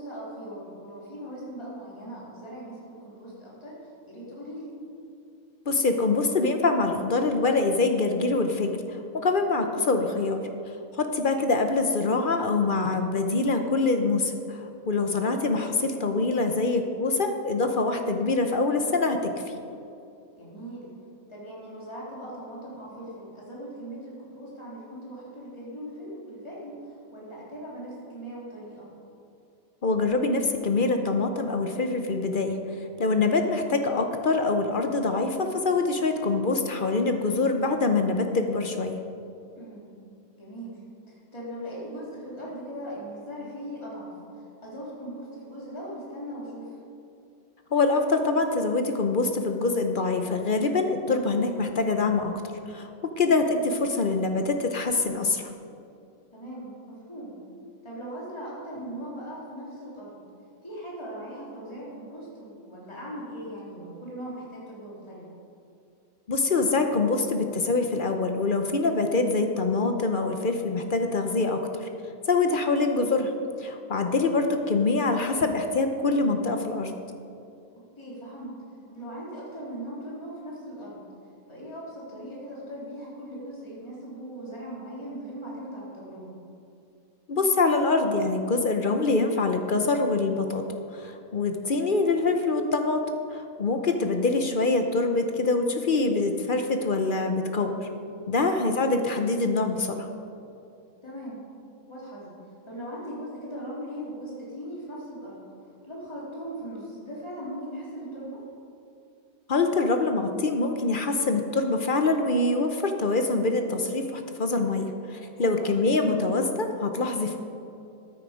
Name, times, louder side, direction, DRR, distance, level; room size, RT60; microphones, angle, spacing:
voice 1, 0.0-4.7 20.4-20.9 21.3-28.9 39.5-40.0 40.4-44.2 44.6-46.8 53.2-53.4 56.3-57.4 57.8-60.2 60.6-65.2 77.7-78.5 78.9-81.0 81.5-86.3 98.4-98.7 101.0-101.4 101.9-102.4 102.6-108.4 115.3-115.8, right 1 dB, 20° left, -6 dB, 3.1 m, -39 dB
voice 2, 5.7-10.4 11.0-14.6 14.9-19.3 29.8-32.6 33.0-39.0 47.7-52.3 52.7-55.5 66.3-71.9 72.3-73.3 73.6-76.9 87.3-90.6 90.9-93.0 93.3-97.9 98.3-100.1 109.5-117.4, left 3 dB, 45° left, 5 dB, 0.7 m, -25 dB
13.5 x 9.1 x 5.0 m, 2.6 s
omnidirectional pair, 1.6 m